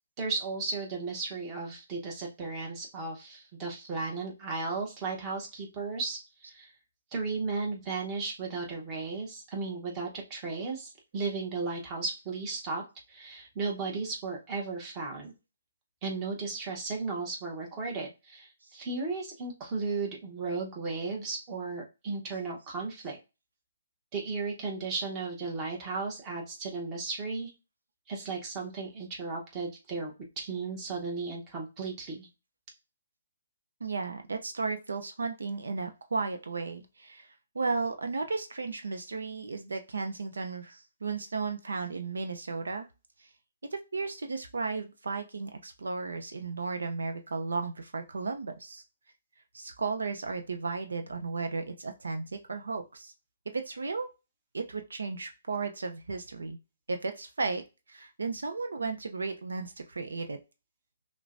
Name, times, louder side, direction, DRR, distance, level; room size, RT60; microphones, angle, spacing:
voice 1, 0.2-6.7 7.1-12.8 13.1-15.3 16.0-23.2 24.1-27.5 28.1-32.3, right 4 dB, 20° right, 0 dB, 1.0 m, -35 dB
voice 2, 33.8-37.3 37.5-42.9 43.7-48.8 49.5-53.1 53.5-54.1 54.5-56.6 56.9-57.6 57.9-60.4, right 4 dB, 90° right, 6 dB, 0.6 m, -34 dB
5.9 x 2.2 x 2.6 m, 0.28 s
hypercardioid pair, 160°, 0 cm